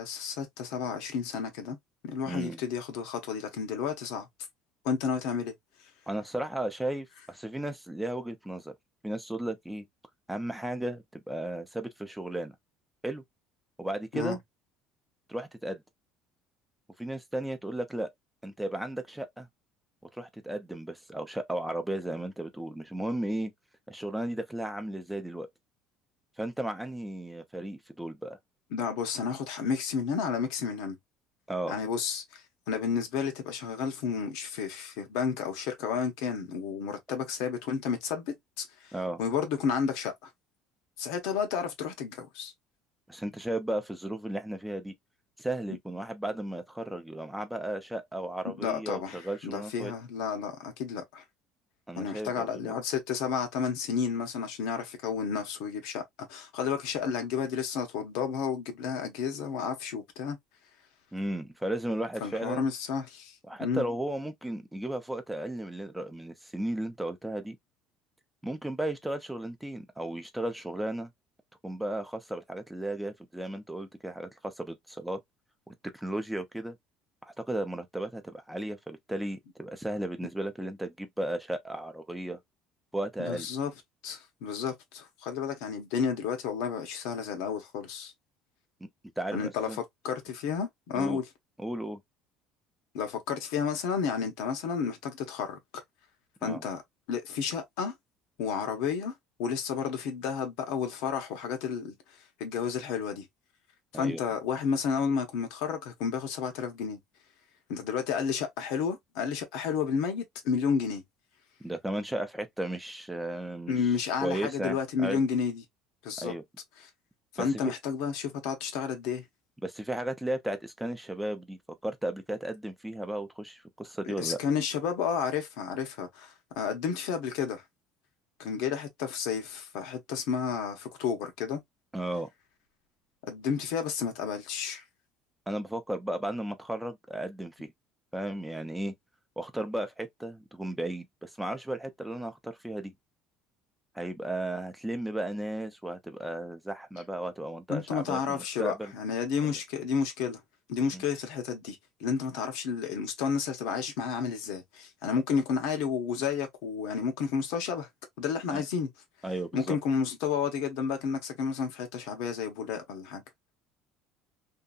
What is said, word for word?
ستة سبعة عشرين سنة كده، الواحد إمم. يبتدي ياخد الخطوة دي، لكن دلوقتي صعب. وأنت ناوي تعمل إيه؟ أنا الصراحة شايف أصل في ناس ليها وجهة نظر، في ناس تقول لك إيه، أهم حاجة تبقى ثابت في شغلانة، حلو، وبعد كده آه. تروح تتقدم. وفي ناس تانية تقول لك لأ، أنت يبقى عندك شقة وتروح تتقدم بس، أو شقة وعربية زي ما أنت بتقول، مش مهم إيه الشغلانة دي دخلها عامل إزاي دلوقتي. فأنت مع أنهي فريق في دول بقى؟ ده بص، أنا هاخد ح- ميكس من هنا على ميكس من هنا. اه. يعني بص، أنا بالنسبة لي تبقى شغال في مش في في بنك أو شركة أو أيا كان، ومرتبك ثابت وأنت متثبت، اه. وبرضه يكون عندك شقة، ساعتها بقى تعرف تروح تتجوز. بس انت شايف بقى في الظروف اللي احنا فيها دي، سهل يكون واحد بعد ما يتخرج يبقى معاه بقى شقة لا وعربية طبعا، وشغال ده شغلانة فيها كويسة؟ لا لا أكيد لا. انا يعني شايف محتاج على برضو الأقل كده. يقعد ست سبع تمن سنين مثلا عشان يعرف يكون نفسه ويجيب شقة. خلي بالك الشقة اللي هتجيبها دي لسه هتوضبها وتجيب لها أجهزة وعفش وبتاع، امم فلازم الواحد فالحوار فعلا، مش سهل. وحتى لو مم. هو ممكن يجيبها في وقت اقل من اللي من السنين اللي انت قلتها دي، ممكن بقى يشتغل شغلانتين او يشتغل شغلانة تكون بقى خاصة بالحاجات اللي هي جاية في زي ما انت قلت كده، الحاجات الخاصة بالاتصالات والتكنولوجيا وكده. اعتقد المرتبات هتبقى عالية، فبالتالي تبقى سهلة بالنسبة لك اللي انت تجيب بقى شقة عربية في وقت اقل. بالظبط بالظبط. خلي بالك يعني الدنيا دلوقتي والله مبقتش سهلة زي الأول خالص. انت عارف يعني انت لو اساسا. فكرت فيها اه قول. قول. قول قول. لو فكرت فيها مثلا، يعني انت مثلا محتاج تتخرج، اه. فانت ل- في شقة وعربية ولسه برضه في الدهب بقى والفرح وحاجات ال- الجواز الحلوة دي. فانت ايوه. واحد مثلا اول ما يكون متخرج هيكون بياخد سبعة آلاف جنيه. انت دلوقتي اقل شقة حلوة، اقل شقة حلوة بالميت مليون جنيه. ده كمان شقة في حتة مش مش مش اعلى حاجة كويسة. دلوقتي ايوه. مليون جنيه دي. ايوه. بالظبط. بس فانت في محتاج بقى تشوف هتقعد تشتغل قد ايه. بس في حاجات اللي هي بتاعت اسكان الشباب دي، فكرت قبل كده تقدم فيها بقى وتخش في القصة دي ولا لا؟ اسكان الشباب اه عارفها عارفها. آه، قدمت فيها قبل كده. كان جاي لي حتة في صيف، حتة اسمها في اكتوبر كده. اه. قدمت فيها بس ما اتقبلتش. انا بفكر بقى بعد ما اتخرج اقدم فيه، فاهم يعني ايه، واختار بقى في حتة تكون بعيد، بس ما اعرفش بقى الحتة اللي انا هختار فيها دي هيبقى هتلم بقى ناس وهتبقى زحمة بقى وهتبقى منطقة انت ما شعبية في تعرفش بقى، المستقبل. يعني هي دي ايوه. مشكلة دي مشكلة دي مم. مشكلة الحتت دي اللي انت ما تعرفش ال- المستوى الناس اللي هتبقى عايش معاه عامل ازاي. يعني ممكن يكون عالي وزيك، ويعني ممكن يكون مستوى شبهك وده اللي احنا أي- عايزينه. ايوه ممكن بالظبط. يكون مستوى واطي جدا بقى، كأنك ساكن مثلا في حتة شعبية زي بولاق ولا حاجة.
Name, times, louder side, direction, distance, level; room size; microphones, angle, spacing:
voice 1, 0.0-1.8 2.0-4.3 4.8-5.5 14.1-14.4 28.7-31.0 31.7-40.3 41.0-42.5 48.4-51.2 52.0-56.0 56.3-60.4 62.2-63.8 83.2-83.7 84.0-88.1 89.3-91.3 92.9-95.8 96.4-96.8 97.1-98.0 98.4-99.1 99.4-101.9 102.4-103.3 103.9-107.0 107.7-111.0 113.7-115.6 116.0-116.3 117.3-119.2 124.2-127.6 128.4-131.6 133.2-134.8 147.7-150.4 150.7-157.9 158.2-158.9 159.5-163.2, left 6 dB, 80° left, 0.8 m, -31 dB
voice 2, 2.3-2.6 6.1-8.7 9.0-9.8 10.3-12.5 13.0-13.2 13.8-14.4 15.3-15.8 17.0-18.1 18.4-19.5 20.2-23.5 23.9-25.5 26.4-28.4 31.5-31.8 38.9-39.2 43.1-44.9 45.4-49.9 51.9-52.4 61.1-62.7 63.5-67.6 68.4-71.1 71.6-75.2 75.7-76.7 77.2-82.4 82.9-83.5 88.8-88.9 89.2-89.8 90.9-91.2 91.6-92.0 96.4-96.6 103.9-104.2 111.6-113.7 114.2-115.2 116.2-116.4 117.4-117.6 119.6-124.4 131.9-132.3 135.5-137.7 138.1-138.9 139.4-142.9 143.9-148.9 149.4-149.6 150.9-151.0 158.5-158.6 159.2-159.8, right 1 dB, 5° right, 0.5 m, -35 dB
2.7 x 2.5 x 2.3 m
cardioid pair, 125°, 0 cm